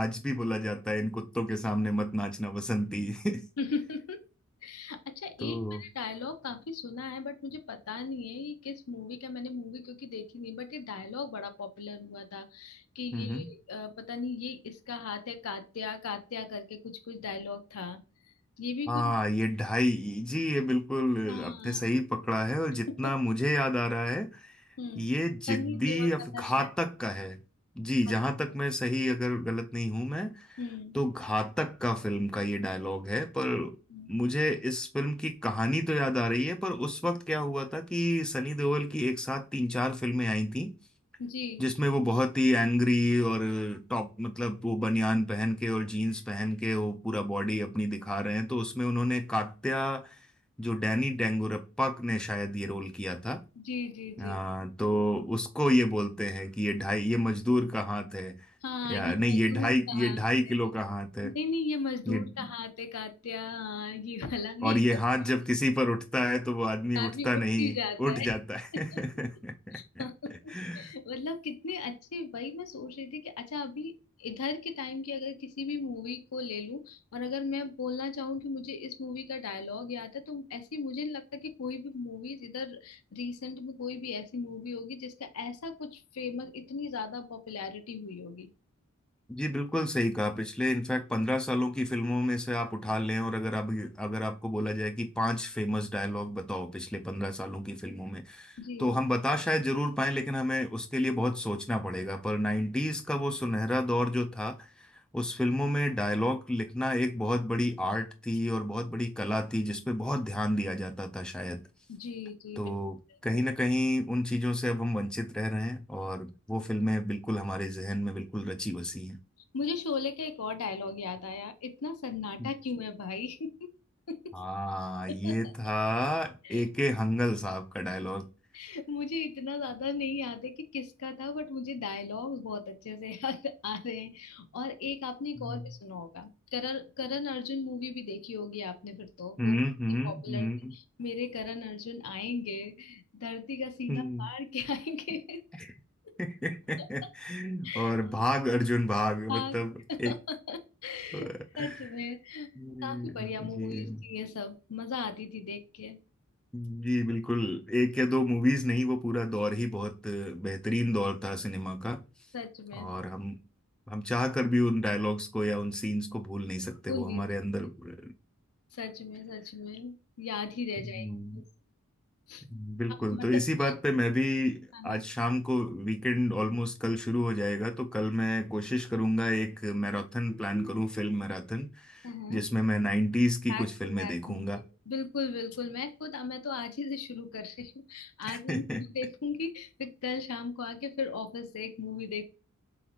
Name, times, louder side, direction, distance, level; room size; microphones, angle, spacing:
voice 1, 0.0-3.5 5.4-5.8 13.1-13.5 18.9-24.6 25.0-27.4 27.8-30.6 30.9-33.8 34.1-40.7 41.6-50.2 50.6-53.4 54.2-58.4 58.9-61.3 62.1-62.5 64.6-70.0 70.3-70.9 89.3-104.9 105.1-111.6 112.6-113.0 113.2-119.2 122.4-122.5 124.3-128.3 135.4-135.6 139.4-140.7 143.9-144.3 145.6-145.7 146.2-150.1 151.1-151.9 152.6-154.0 156.5-162.0 162.7-163.4 163.9-168.1 171.0-171.4 172.5-184.6 188.3-188.8, left 1 dB, 5° left, 0.3 m, -30 dB
voice 2, 3.6-4.2 4.6-18.0 18.6-19.2 21.3-21.8 23.0-23.1 24.8-25.0 25.5-26.7 30.6-30.9 33.9-34.1 41.2-41.6 53.6-54.4 58.6-60.2 60.4-60.5 61.2-64.8 67.0-68.3 68.9-69.0 69.7-73.9 74.2-88.5 98.6-98.9 111.9-112.6 119.5-123.7 124.1-124.4 125.1-125.5 126.4-126.6 128.5-139.5 140.0-145.4 147.6-147.9 149.3-149.6 149.9-151.3 151.6-152.5 152.8-156.0 162.3-162.9 166.9-167.2 168.7-171.1 172.3-172.4 173.1-173.7 174.7-175.0 182.0-182.4 183.5-192.2, left 5 dB, 85° left, 0.6 m, -37 dB
3.9 x 3.9 x 3.0 m
head